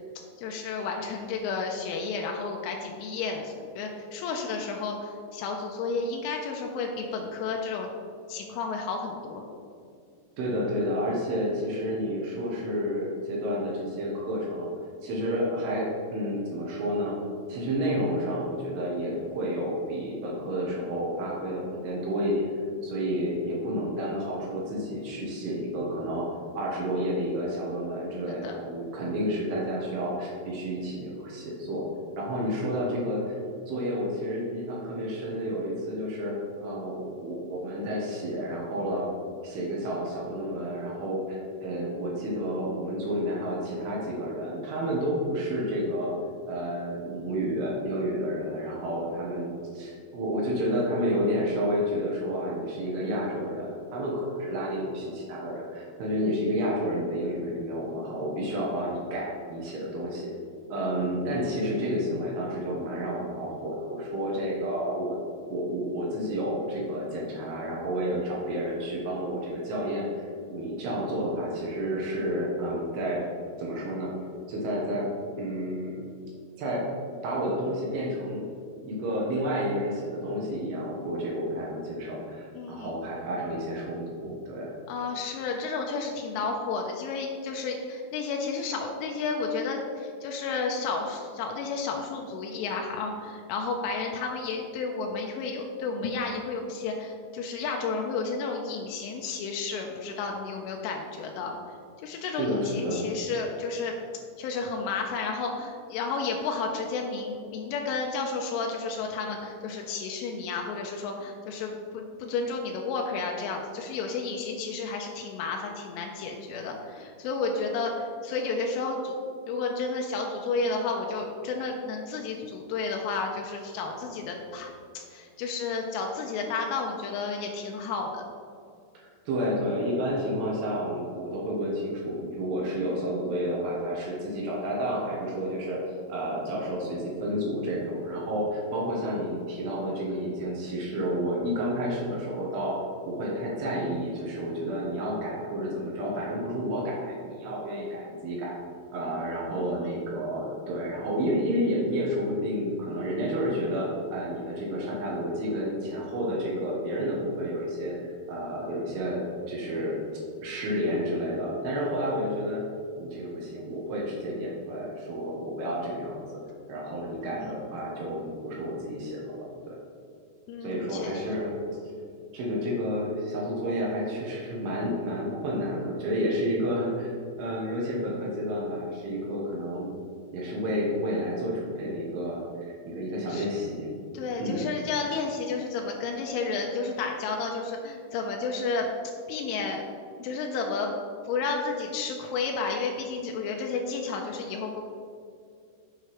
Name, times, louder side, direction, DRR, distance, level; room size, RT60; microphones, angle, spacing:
voice 1, 0.4-7.9 8.3-9.4 28.3-28.6 81.0-81.2 82.5-82.9 84.9-101.6 102.0-103.9 104.4-119.2 119.5-128.2 149.6-150.0 167.2-167.6 170.5-171.2 183.3-183.5 184.1-188.9 189.3-189.8 190.2-190.9 191.3-194.8, left 4 dB, 90° left, 1 dB, 3.1 m, -32 dB
voice 2, 10.4-14.7 15.0-17.2 17.5-22.5 22.8-26.3 26.5-31.9 32.2-33.3 33.7-36.3 36.6-39.1 39.4-46.1 46.5-60.3 60.7-65.2 65.5-73.2 73.6-74.1 74.5-75.1 75.4-76.0 76.6-76.9 77.2-78.4 78.8-84.7 102.2-103.1 128.9-135.8 136.1-142.7 143.1-148.6 148.9-157.9 158.3-159.2 159.5-160.0 160.4-162.6 163.0-166.2 166.7-169.8 170.6-171.6 172.3-177.1 177.4-179.9 180.3-183.9 184.4-184.7, equal, 70° right, -3 dB, 2.8 m, -30 dB
8.2 x 6.6 x 3.1 m, 2.3 s
omnidirectional pair, 5.5 m